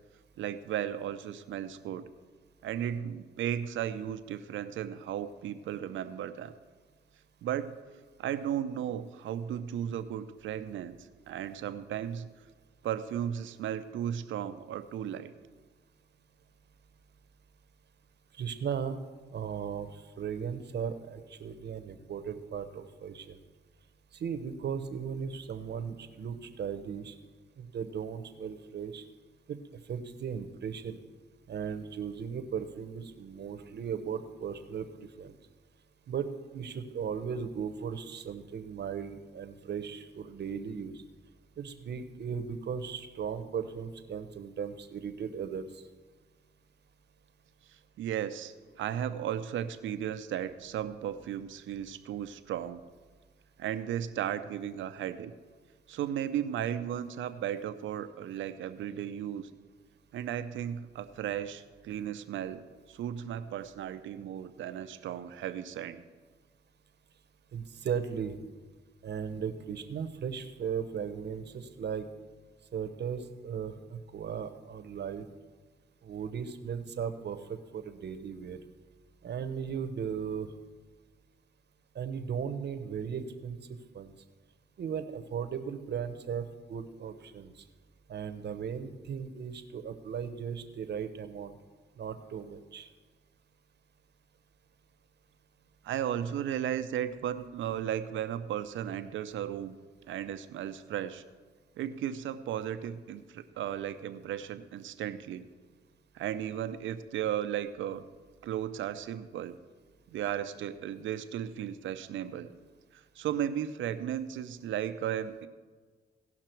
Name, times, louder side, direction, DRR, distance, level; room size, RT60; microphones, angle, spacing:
voice 1, 0.4-2.1 2.6-6.5 7.4-7.7 8.2-11.0 11.3-12.3 12.8-15.3 47.7-52.8 53.6-55.3 55.9-59.5 60.1-66.0 95.8-99.7 100.1-101.2 101.8-105.4 106.1-108.0 108.4-109.6 110.1-112.5 112.9-115.5, right 10 dB, 85° right, 11 dB, 0.6 m, -35 dB
voice 2, 18.4-19.0 19.3-23.4 24.1-27.2 27.6-29.0 29.5-29.6 29.9-31.0 31.5-34.8 35.2-35.3 36.1-36.3 36.5-41.0 41.6-45.8 67.5-68.4 69.0-72.1 72.7-75.3 76.0-77.4 77.7-78.6 79.2-80.5 81.9-84.1 84.8-87.6 88.1-91.5 92.0-92.9, right 7 dB, 60° right, 9 dB, 0.9 m, -37 dB
17.5 x 5.8 x 4.5 m, 1.4 s
cardioid pair, 70°, 19 cm